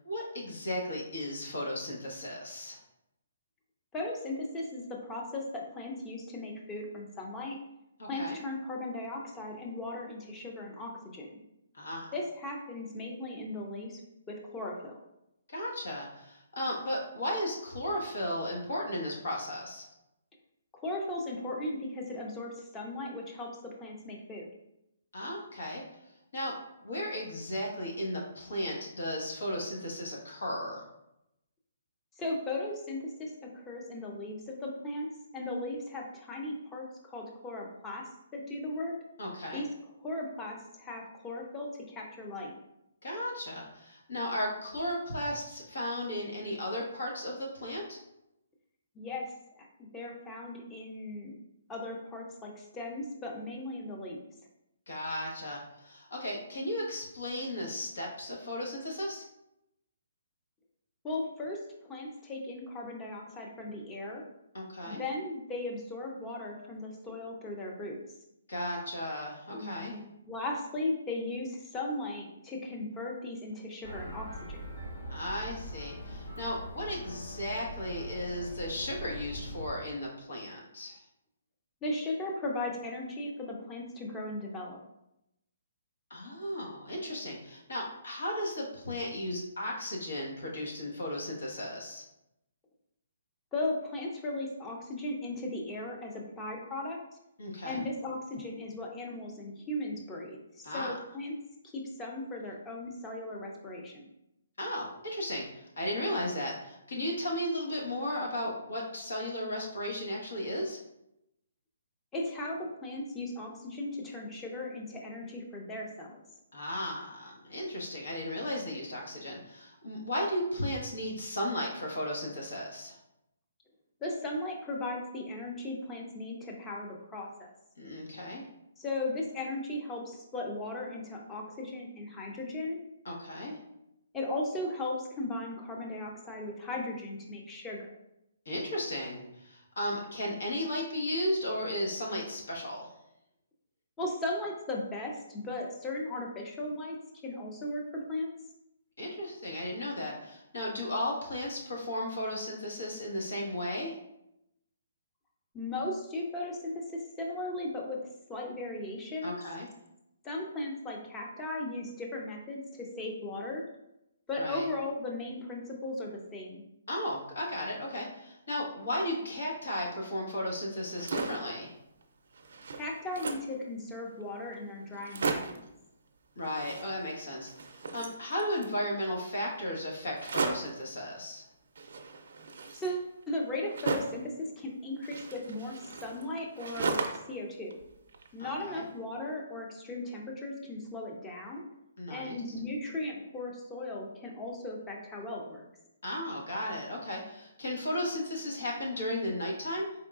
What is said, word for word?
What exactly is photosynthesis? Photosynthesis is the process that plants use to make food from sunlight. Plants Okay. turn carbon dioxide and water into sugar and oxygen. Ah, This happens mainly in the leaves with chlorophyll. gotcha. Um, but why is chlorophyll important in this process? Chlorophyll is important because it absorbs sunlight, which helps the plants make food. Ah, okay. Now, where exactly in the plant does photosynthesis occur? So, photosynthesis occurs in the leaves of the plants, and the leaves have tiny parts called chloroplasts that do the work. Okay, These chloroplasts have chlorophyll to capture light. gotcha. Now, are chloroplasts found in any other parts of the plant? Yes, a- they're found in other parts like stems, but mainly in the leaves. Gotcha. Okay, can you explain the steps of photosynthesis? Well, first, plants take in carbon dioxide from the air, Okay, then, they absorb water from the soil through their roots. gotcha. Okay. L- Lastly, they use sunlight to convert these into sugar and oxygen. I see. Now, what exactly is the sugar used for in the plant? The sugar provides energy for the plants to grow and develop. Oh, interesting. Now, how does the plant use oxygen produced in photosynthesis? The plants release oxygen into the air as a byproduct, and Okay. this oxygen is what animals and humans breathe. So Ah, plants keep some for their own cellular respiration. oh, interesting. I didn't realize that. Can you tell me a little bit more about what cellular respiration actually is? It's how the plants use oxygen to turn sugar into energy for their cells. Ah, interesting. I didn't realize they used oxygen. Mm, Why do plants need sunlight for photosynthesis? The sunlight provides the energy plants need to power the process. Okay. So, this energy helps split water into oxygen and hydrogen. Okay. It also helps combine carbon dioxide with hydrogen to make sugar. Interesting. Um, can any light be used or is sunlight special? Well, sunlight's the best, but certain artificial lights can also work for plants. Interesting. I didn't know that. Now, do all plants perform photosynthesis in the same way? Most do photosynthesis similarly, but with slight variations. Okay. Some plants, like cacti, use different methods to save water, but Right. overall, the main principles are the same. Oh, I got it. Okay. Now, why do cacti perform photosynthesis differently? Cacti need to conserve water in their dry environments. Right. Oh, that makes sense. Um, how do environmental factors affect photosynthesis? So, the rate of photosynthesis can increase with more sunlight or C O two. Not enough Okay. water or extreme temperatures can slow it down, and Nice. nutrient poor soil can also affect how well it works. Oh, got it. Okay. Can photosynthesis happen during the nighttime?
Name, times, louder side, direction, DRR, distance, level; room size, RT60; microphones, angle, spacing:
voice 1, 0.0-2.8 8.0-8.4 11.7-12.1 15.5-19.8 25.1-25.8 26.3-26.5 26.8-30.8 39.2-39.6 43.0-48.0 54.9-59.2 64.5-65.0 68.5-70.0 75.1-81.0 86.1-92.0 97.4-97.8 100.6-101.0 104.6-110.8 116.5-123.0 127.8-128.4 133.0-133.6 138.4-142.9 149.0-153.9 159.2-159.7 164.4-164.7 166.9-171.7 176.3-181.4 188.4-188.8 192.0-192.4 196.0-199.9, left 1 dB, 75° left, -2 dB, 1.3 m, -35 dB
voice 2, 3.9-7.6 8.1-11.4 12.1-14.0 14.3-15.0 20.7-24.5 32.2-35.1 35.3-39.0 39.5-39.7 40.0-42.5 48.9-49.3 49.6-51.3 51.7-54.2 61.0-61.6 61.9-64.2 64.9-68.0 69.5-74.6 81.8-84.8 93.5-97.0 97.6-101.4 101.7-104.0 112.1-116.2 124.0-127.5 128.8-132.8 134.1-137.9 144.0-147.0 147.2-148.3 155.5-158.0 158.3-159.4 160.2-163.6 164.3-166.6 172.7-175.6 182.7-187.0 187.3-187.8 188.3-191.7 192.1-195.6, left 2 dB, 10° left, 0 dB, 0.5 m, -37 dB
sound 1, 73.8-79.7, equal, 50° left, 1.3 m, -42 dB
sound 2, 170.8-171.5 172.0-172.1 172.3-173.6 174.2-174.3 174.5-174.6 174.9-175.7 176.4-177.2 177.5-178.8 180.1-180.8 181.8-184.3 185.0-187.4 187.7-188.6, right 4 dB, 70° right, 0.5 m, -36 dB
4.5 x 3.6 x 2.4 m, 0.85 s
hypercardioid pair, 165°, 0 cm